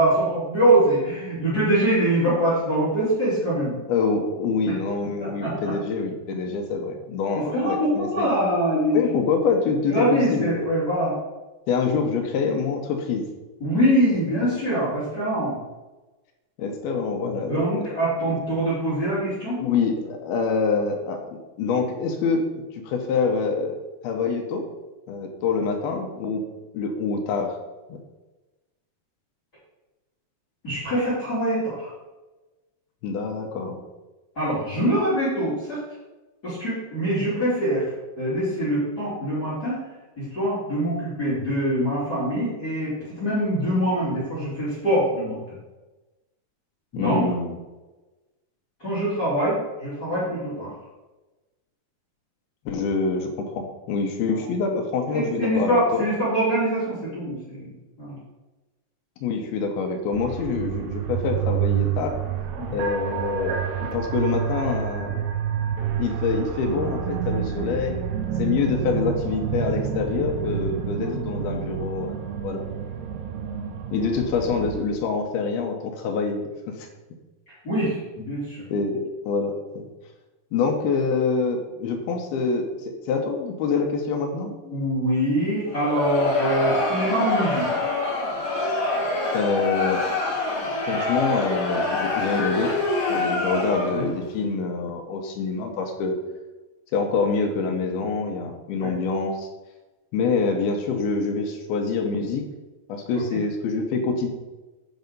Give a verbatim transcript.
Sans concurrence, et le P D G, il va pas dans l'open space quand même. Euh, oui, non, oui, P D G, oui, P D G, c'est vrai. On Dans, verra, ouais, mais pourquoi c'est. pas. Oui, les- pourquoi pas, tout, tout est Ah oui, possible. c'est, ouais, voilà. Et un jour, je crée mon entreprise. Oui, bien sûr, espérons. Espérons, voilà. Donc, à ton tour de poser la question. Oui, euh, ah, donc, est-ce que tu préfères euh, travailler tôt, euh, tôt le matin ou, le, ou tard? Je préfère travailler tard. D'accord. Alors, je me réveille tôt, certes, parce que, mais je préfère euh, laisser le temps le matin, histoire de m'occuper de ma famille et peut-être même de moi-même. Des fois, je fais le sport le matin. Donc, Hmm, quand je travaille, je travaille plutôt tard. je, je comprends. Oui, je, suis- je Voilà. suis d'accord. Franchement, je C'est suis c'est d'accord avec l'histoire, c'est toi. l'histoire d'organisation, c'est tout. C'est, voilà. Oui, je suis d'accord avec toi. Moi aussi, je, je, je préfère travailler tard euh, parce que le matin, euh, il fait, il fait beau, en fait, il y a le soleil. C'est mieux de faire des activités à l'extérieur que, que d'être dans un bureau. euh, voilà. Et de toute façon, le, le soir, on fait rien, on travaille. Oui, bien sûr. Et voilà. Donc, euh, je pense, euh, c'est c'est à toi de poser la question maintenant. Oui, alors, euh, cinéma ou musique? Euh, Franchement, euh, j- j'aime les deux. Euh, Je regarde euh, des films euh, au cinéma parce que c'est encore mieux que la maison, il y a une Oui, ambiance. Mais euh, bien sûr, je, je vais choisir musique parce que ok. c'est ce que je fais quotidiennement.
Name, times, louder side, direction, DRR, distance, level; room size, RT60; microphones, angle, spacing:
voice 1, 0.0-3.8 5.2-5.7 7.3-9.0 9.9-11.2 13.6-15.6 17.5-19.6 30.6-31.9 34.4-35.8 36.4-39.8 40.2-45.4 46.9-47.3 48.8-50.7 55.1-57.7 58.0-58.2 62.6-62.8 68.5-68.6 70.9-71.4 77.6-78.6 84.6-87.7 93.9-94.1 98.8-98.9, right 1 dB, 25° left, -11 dB, 3.5 m, -24 dB
voice 2, 3.9-8.3 8.9-10.5 11.7-13.3 16.6-17.9 18.2-18.3 19.6-21.2 21.6-22.4 22.7-23.8 24.0-24.7 25.1-26.4 26.7-27.6 27.9-28.0 33.0-33.8 46.9-47.5 52.7-56.0 59.2-62.1 62.7-65.3 66.0-68.0 68.4-72.6 73.9-76.9 78.7-79.9 80.5-84.5 89.3-90.0 90.9-92.8 93.1-96.2 96.9-99.5 100.1-102.4 102.9-104.3, left 4 dB, 75° left, 3 dB, 2.6 m, -26 dB
sound 1, 60.1-74.8, right 9 dB, 80° right, 2.7 m, -29 dB
Crowd, 85.7-94.2, left 2 dB, 45° left, 2.7 m, -25 dB
9.3 x 5.5 x 5.3 m, 1.1 s
omnidirectional pair, 4.9 m